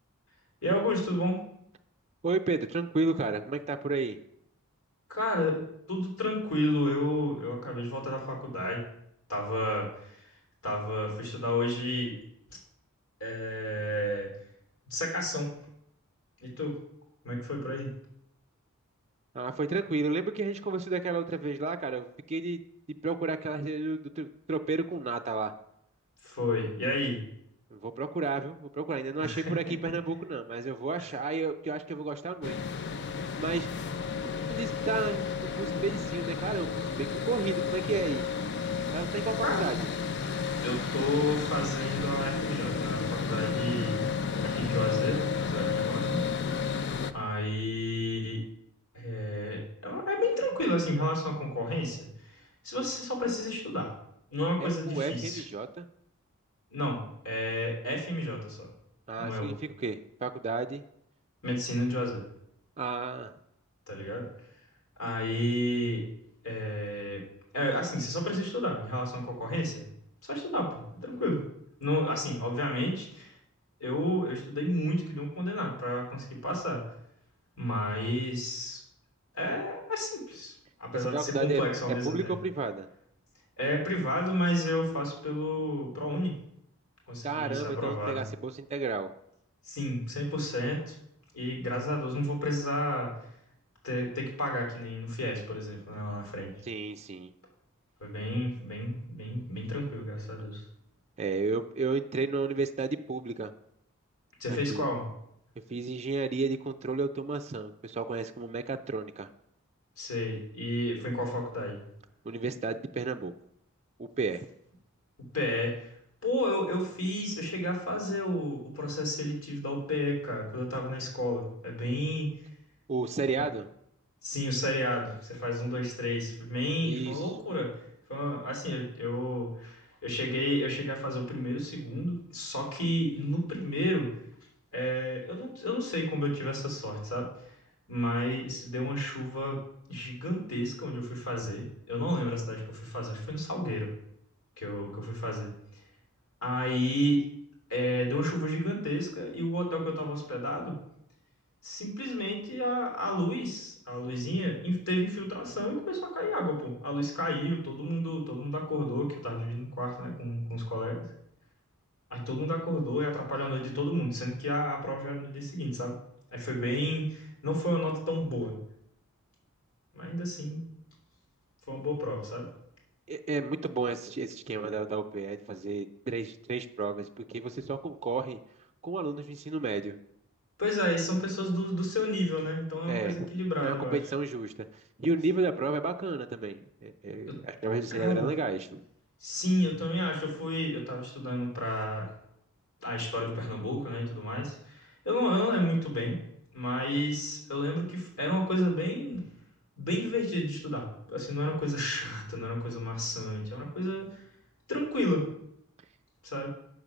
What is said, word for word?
E aí, Augusto, tudo bom? Oi, Pedro, tranquilo, cara. Como é que tá por aí? Cara, tudo tranquilo. Eu, eu acabei de voltar da faculdade. Tava, tava, fui estudar hoje é, dissecação. E tu? Como é que foi por aí? Ah, foi tranquilo. Lembra que a gente conversou daquela outra vez lá, cara? Eu fiquei de, de procurar aquela receita do, do tro- tropeiro com nata lá. Foi. E aí? Vou procurar, viu? Vou procurar. Ainda não achei por aqui em Pernambuco, não, mas eu vou achar e eu, que eu acho que eu vou gostar muito. Mas tu disse que tá no curso de medicina, né? Cara, é um curso bem concorrido. Como é que é aí? Tá, tá em qual faculdade? Cara, eu tô fazendo a F M J, na faculdade aqui de Juazeiro, na cidade que eu moro. Aí é, é bem tranquilo assim em relação à concorrência. Se você só precisa estudar, não é uma É coisa o difícil. F M J? Não, é F M J só. Ah, Não é significa o o quê? Faculdade? Medicina de Juazeiro, Ah, tá ligado? Aí, é, é, assim, você só precisa estudar. Em relação à concorrência, só estudar, pô, tranquilo. Não, assim, obviamente, eu, eu estudei muito que nem um condenado pra conseguir passar. Mas é, é simples, essa apesar de ser faculdade complexo ao é, é mesmo pública ou tempo. privada? É privado, mas eu faço pelo ProUni. Consegui ser Caramba, então pegasse aprovado. bolsa integral. Sim, cem por cento. E graças a Deus não vou precisar ter, ter que pagar que nem no Fies, por exemplo, né, lá na frente. Sim, sim. Foi bem, bem, bem, bem tranquilo, graças a Deus. É, eu, eu entrei numa universidade pública Você fez aqui. qual? Eu fiz engenharia de controle e automação, que o pessoal conhece como mecatrônica. Sei. E foi em qual faculdade? Universidade de Pernambuco, U P E. U P E. Pô, eu, eu fiz, eu cheguei a fazer o, o processo seletivo da U P E, cara, quando eu tava na escola. É bem. O seriado? Sim, o seriado. Você faz um, dois, três. Bem, foi uma Isso. loucura. Foi uma- assim, eu, eu cheguei, eu cheguei a fazer o primeiro e o segundo, só que no primeiro, é, eu não, eu não sei como eu tive essa sorte, sabe? Mas deu uma chuva gigantesca onde eu fui fazer. Eu não lembro a cidade que eu fui fazer, acho que foi no Salgueiro que eu, que eu fui fazer. Aí é, deu uma chuva gigantesca e o hotel que eu estava hospedado, simplesmente a, a luz, a luzinha, in- teve infiltração e começou a cair água, pô. A luz caiu, todo mundo, todo mundo acordou, que eu tava dividindo o quarto, né, com, com os colegas. Aí todo mundo acordou e atrapalhou a noite de todo mundo, sendo que a, a prova já era no dia seguinte, sabe? Aí foi bem. Não foi uma nota tão boa, mas ainda assim foi uma boa prova, sabe? É, é muito bom esse, esse esquema da, da U P E de fazer três, três provas, porque você só concorre com alunos do ensino médio. Pois é, e são pessoas do, do seu nível, né? Então é uma coisa É, é uma equilibrada, eu acho. competição justa. E o nível da prova é bacana também. É- é- as provas do seriado eram Cara, legais. sim, eu também acho. Eu fui, eu tava estudando para a história do Pernambuco, né, e tudo mais. Eu não, eu não lembro muito bem, mas eu lembro que era uma coisa bem, bem divertida de estudar. Assim, não era uma coisa chata, não era uma coisa maçante, era uma coisa tranquila, sabe?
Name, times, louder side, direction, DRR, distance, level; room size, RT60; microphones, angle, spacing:
voice 1, 0.6-1.4 5.1-5.6 5.9-8.8 9.3-10.3 10.6-12.1 13.2-14.3 14.9-15.5 16.4-16.7 17.2-17.9 26.2-27.2 29.2-29.5 29.8-29.9 33.1-33.3 39.4-39.7 40.6-44.0 44.4-46.2 47.1-48.4 48.9-53.9 54.3-55.4 56.7-58.7 59.2-59.5 61.4-62.2 63.9-64.3 65.0-66.0 66.4-67.2 67.5-69.9 70.2-71.4 71.8-73.3 73.8-76.8 77.6-78.8 79.3-80.5 80.8-82.3 83.6-86.4 87.1-88.2 89.7-90.9 91.3-93.1 93.8-96.5 98.0-100.6 104.4-105.0 110.0-111.8 115.3-115.9 116.2-122.3 123.4-123.5 124.2-127.7 128.1-134.1 134.7-137.3 137.9-139.6 139.9-143.9 144.6-145.5 146.4-147.2 147.7-150.7 151.6-161.1 162.1-165.9 166.3-168.6 169.9-170.6 171.7-172.5 180.6-184.0 187.3-187.4 187.9-188.3 189.2-192.1 192.8-196.2 196.5-199.2 199.8-204.2 204.7-205.3 206.2-206.5, left 1 dB, 90° left, 1 dB, 3.2 m, -31 dB
voice 2, 2.2-4.2 19.3-22.6 23.0-25.5 27.7-32.6 33.4-33.7 34.2-38.2 38.9-39.8 54.6-55.9 59.1-60.8 62.8-63.3 81.1-81.6 82.0-82.9 87.2-89.1 96.7-97.3 101.2-103.5 104.5-104.8 105.7-109.3 112.3-113.3 114.0-114.5 122.9-123.7 126.8-127.2 173.1-178.4 178.8-180.0 182.9-183.3 183.6-188.8, right 3 dB, 30° right, 7 dB, 0.4 m, -32 dB
sound 1, 32.4-47.1, left 6 dB, 55° left, 0.5 m, -32 dB
7.6 x 6.6 x 6.1 m, 0.74 s
head